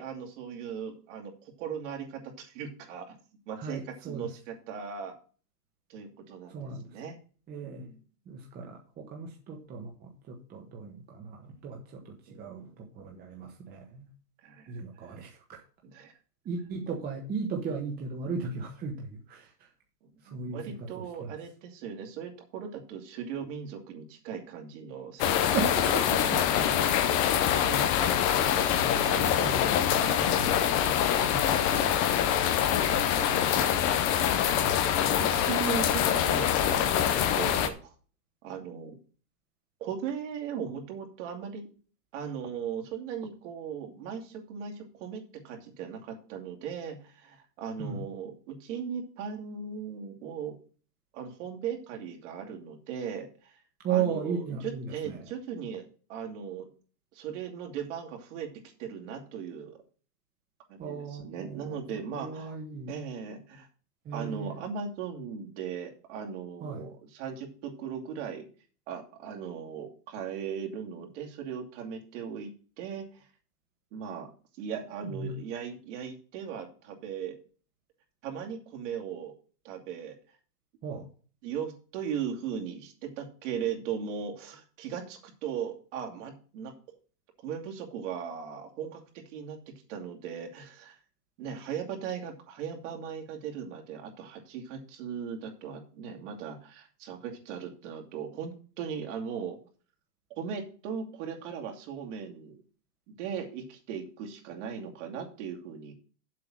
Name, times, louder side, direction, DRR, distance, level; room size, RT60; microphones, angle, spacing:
voice 1, 0.0-3.2 3.5-5.1 5.9-6.6 6.8-7.2 7.6-8.0 12.3-12.6 14.4-14.7 15.1-15.2 15.9-16.1 20.3-30.4 31.4-31.9 32.8-33.8 35.0-37.9 38.4-39.0 39.8-41.6 42.1-50.6 51.1-53.6 53.9-55.8 56.1-56.7 57.1-58.5 58.8-59.8 60.7-62.6 62.9-63.7 64.1-68.5 68.9-72.5 72.8-73.3 73.9-74.3 74.6-77.4 78.2-79.4 79.6-80.2 81.4-86.7 87.4-91.0 91.4-99.6 100.4-102.6 103.2-105.9, right 7 dB, 45° right, 2 dB, 2.7 m, -38 dB
voice 2, 3.6-4.3 6.5-6.9 7.5-7.9 8.3-12.7 12.9-14.1 14.7-15.6 16.4-19.7 20.3-20.7 21.2-21.3 25.2-26.4 27.2-27.6 28.7-30.8 31.2-32.0 32.8-33.5 34.6-34.9 47.8-48.0 53.8-55.2 60.8-63.0 64.0-64.6 66.6-66.9 75.0-75.4 80.8-81.1, right 5 dB, 20° right, 1 dB, 1.4 m, -37 dB
sound 1, 25.2-37.7, left 10 dB, 15° left, 0.4 m, -25 dB
7.7 x 5.8 x 7.5 m, 0.39 s
hypercardioid pair, 140°, 48 cm